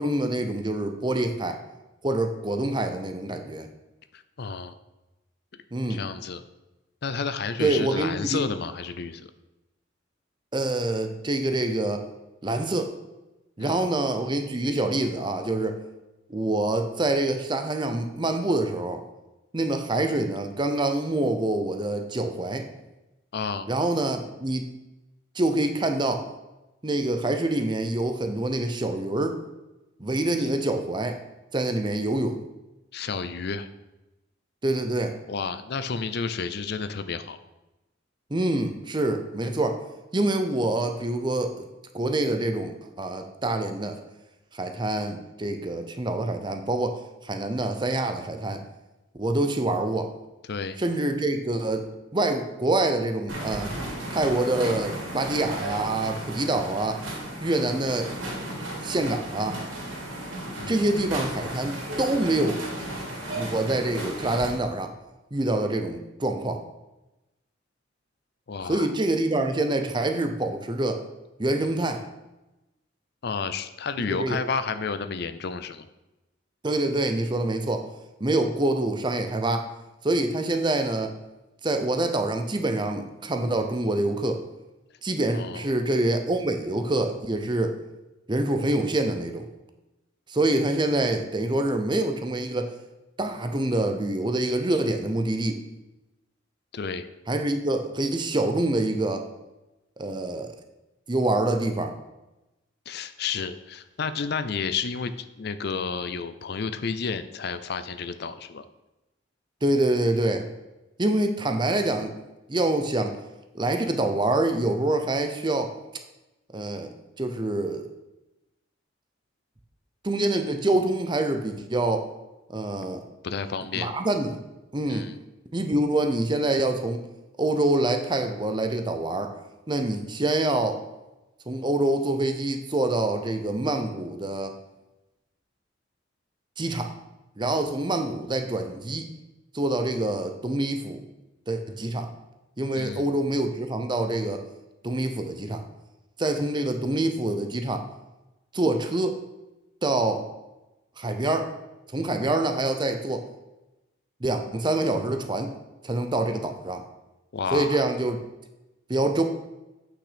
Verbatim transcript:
生的那种就是玻璃海或者果冻海的那种感觉。哦，这嗯，样子。那它的海水对，是我给你蓝色的吗？还是绿色？呃，这个这个蓝色。然后呢，我给你举一个小例子啊，就是我在这个沙滩上漫步的时候，那个海水呢刚刚没过我的脚踝，啊，然后呢，你就可以看到那个海水里面有很多那个小鱼儿围着你的脚踝在那里面游泳。小鱼。对对对。哇，那说明这个水质真的特别好。嗯，是没错儿。因为我比如说国内的这种啊、大连的海滩，这个青岛的海滩，包括海南的三亚的海滩，我都去玩儿过。对。甚至这个外国外的这种呃，泰国的芭提雅呀、普吉岛啊、越南的岘港啊，这些地方的海滩都没有我在这个克拉丹岛上遇到的这种状况。所以哇。这个地方现在还是保持着原生态。啊，它旅游开发还没有那么严重是吗？对对对，你说的没错，没有过度商业开发，所以它现在呢，在我在岛上基本上看不到中国的游客，即便哦。是这些欧美游客，也是人数很有限的那种。所以它现在等于说是没有成为一个大众的旅游的一个热点的目的地，对。还是一个很小众的一个呃游玩儿的地方。是。那这那你也是因为那个有朋友推荐才发现这个岛是吧？对对对对，因为坦白来讲，要想来这个岛玩儿，有时候还需要，呃，就是中间的这个交通还是比较呃不太方便。麻烦的。嗯，嗯。你比如说你现在要从欧洲来泰国来这个岛玩儿，那你先要从欧洲坐飞机坐到这个曼谷的机场，然后从曼谷再转机坐到这个董里府的机场，因为欧嗯。洲没有直航到这个董里府的机场，再从这个董里府的机场坐车到海边儿，从海边儿呢还要再坐两三个小时的船才能到这个岛上，所以这哇。样就比较周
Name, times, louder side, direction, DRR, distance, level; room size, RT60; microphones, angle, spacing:
voice 1, 0.0-1.6 2.0-3.7 5.7-6.0 7.6-8.5 10.5-12.1 12.4-12.9 13.6-15.8 16.3-19.0 19.5-22.7 23.7-24.7 25.3-26.3 26.8-29.4 30.0-31.2 31.5-32.4 34.6-35.2 38.3-39.8 40.1-41.6 41.9-44.0 44.5-48.6 49.1-50.1 50.8-53.7 54.1-57.0 57.4-58.1 58.8-59.6 60.7-62.6 63.4-64.9 65.3-66.6 68.7-71.0 71.4-72.0 74.0-74.4 76.6-77.9 78.2-79.7 80.0-81.1 81.6-84.4 85.0-87.8 88.3-89.5 90.3-92.7 93.2-95.6 97.3-99.2 100.0-100.5 101.1-101.9 109.6-110.5 111.0-112.1 112.5-113.2 113.5-115.8 116.5-117.8 120.0-122.1 122.5-123.0 123.7-124.4 124.7-125.1 125.5-127.0 127.4-129.3 129.7-130.8 131.5-134.6 136.6-136.9 137.4-139.1 139.5-141.0 141.5-142.1 142.6-144.4 144.8-145.6 146.2-147.9 148.5-149.2 149.8-150.3 151.0-151.5 151.9-153.3 154.2-155.5 155.8-156.8 157.5-158.2 158.9-159.2, right 2 dB, 25° right, 6 dB, 0.7 m, -26 dB
voice 2, 4.1-4.7 5.9-6.4 7.0-9.3 13.6-13.8 23.3-23.7 32.9-33.7 35.3-37.4 50.5-50.8 60.5-60.8 68.5-68.9 73.2-75.9 85.3-85.7 96.7-97.1 102.9-108.6 123.2-123.9 124.9-125.1 142.7-143.1 157.3-157.8, left 5 dB, 55° left, 11 dB, 0.5 m, -31 dB
sound 1, 53.3-64.5, right 1 dB, 85° right, 3.1 m, -34 dB
8.6 x 6.0 x 5.1 m, 1.0 s
head